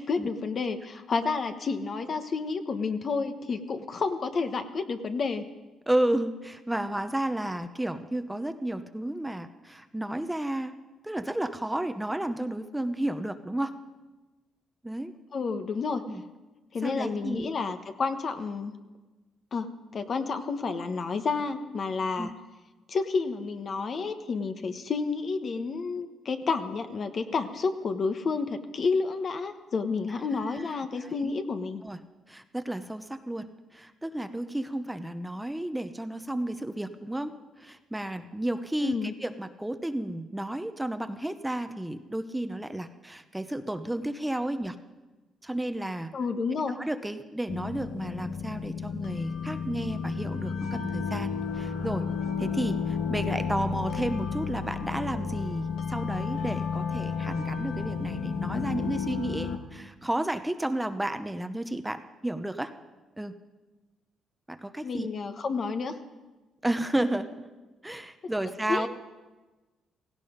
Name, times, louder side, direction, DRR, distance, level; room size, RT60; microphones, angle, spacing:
voice 1, 0.0-5.4 15.3-16.0 16.7-18.7 19.5-19.7 19.9-22.3 22.9-31.8 38.8-39.1 46.1-46.8 64.8-66.0 68.7-68.9, left 4 dB, 50° left, 8 dB, 1.2 m, -30 dB
voice 2, 5.9-10.7 11.0-13.7 14.8-15.1 16.1-16.2 16.8-17.5 22.2-22.3 30.5-30.6 31.0-31.3 31.8-32.0 32.3-33.5 33.7-44.8 45.4-46.2 46.5-52.1 52.4-62.7 63.2-63.3 64.5-65.1 66.6-67.5 67.8-68.9, right 1 dB, 10° right, 9 dB, 0.8 m, -32 dB
sound 1, 47.5-59.6, left 6 dB, 80° left, 1.4 m, -32 dB
17.0 x 16.0 x 5.2 m, 1.2 s
cardioid pair, 90°, 0 cm